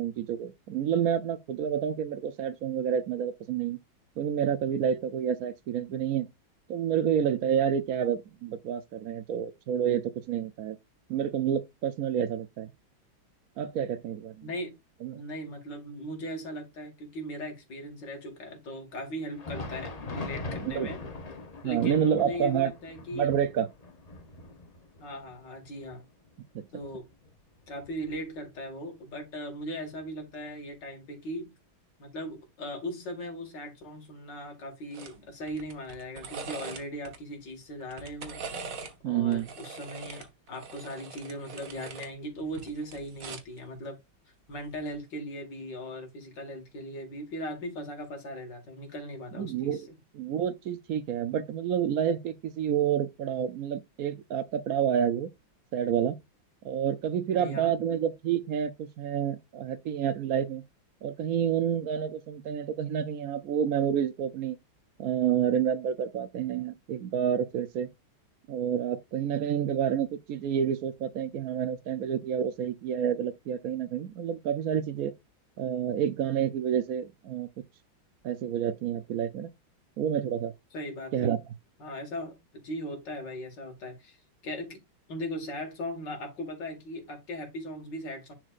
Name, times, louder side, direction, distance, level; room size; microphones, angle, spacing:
voice 1, 0.0-3.8 4.2-6.3 6.7-10.8 11.1-12.7 13.6-14.5 15.0-15.2 20.6-20.9 21.6-22.7 23.1-23.7 26.5-26.6 39.0-39.5 49.4-49.9 50.1-55.3 55.7-56.2 56.6-60.6 61.0-64.6 65.0-67.9 68.5-75.1 75.6-77.5 78.2-79.5 80.0-80.5 81.1-81.4, right 9 dB, 70° right, 0.8 m, -29 dB
voice 2, 14.4-14.7 15.1-21.0 21.6-23.3 25.0-26.1 26.7-27.0 27.7-31.5 32.0-38.4 39.1-44.0 44.5-49.8 57.3-57.8 80.7-81.3 81.8-84.2 84.4-84.8 85.1-88.3, equal, 60° left, 2.5 m, -38 dB
Thunder, 19.2-28.7 29.0-29.2 29.9-30.0 31.0-31.1, left 2 dB, 85° left, 0.3 m, -42 dB
Adding Machine, 34.9-35.2 35.5-37.2 37.8-38.9 39.3-42.1 42.5-43.6 44.7-45.0, right 4 dB, 50° right, 1.4 m, -42 dB
10.0 x 4.6 x 2.5 m
omnidirectional pair, 2.2 m